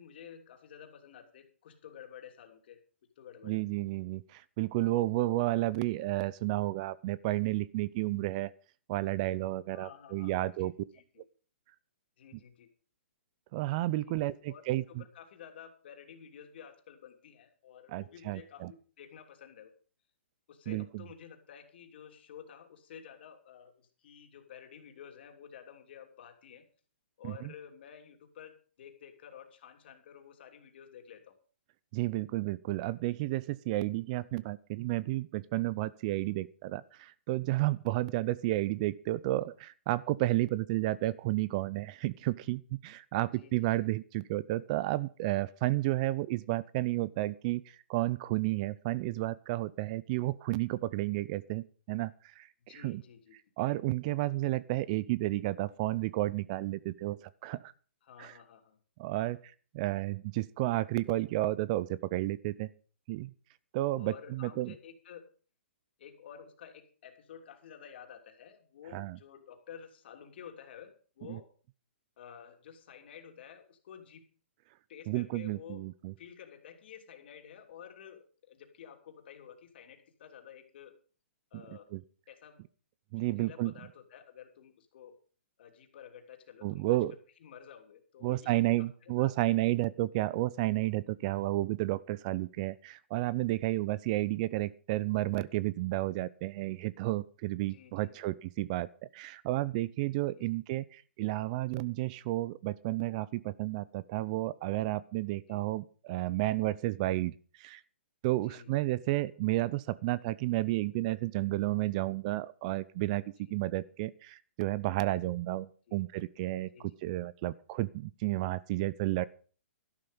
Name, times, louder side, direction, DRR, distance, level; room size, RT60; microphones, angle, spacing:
voice 1, 0.0-2.8 3.2-3.6 4.9-5.1 9.7-11.0 12.2-12.7 14.0-19.7 20.5-26.6 27.2-31.4 38.0-38.2 43.4-43.9 46.0-46.1 52.7-53.4 58.0-58.8 59.1-59.4 64.0-65.2 66.0-71.5 72.2-74.2 74.9-75.8 76.2-81.0 81.5-81.9 82.3-82.6 83.2-85.2 85.6-87.0 87.4-89.3 97.7-98.3 100.3-100.5 105.5-105.7 108.4-108.7 113.4-113.5 115.9-116.0 116.7-116.9, left 8 dB, 55° left, 4 dB, 3.2 m, -52 dB
voice 2, 3.4-8.5 8.9-10.7 13.5-14.8 17.9-18.7 20.7-21.0 27.2-27.3 31.9-52.5 52.7-53.0 53.6-57.7 58.2-58.3 59.0-62.7 63.1-63.3 63.7-64.7 68.9-69.2 71.3-71.4 75.1-76.1 81.9-82.0 83.1-83.7 86.6-87.1 88.2-107.8 108.2-113.2 113.5-116.7 117.0-119.2, right 18 dB, 35° right, 20 dB, 0.5 m, -32 dB
13.0 x 11.5 x 5.4 m, 0.39 s
hypercardioid pair, 145°, 7 cm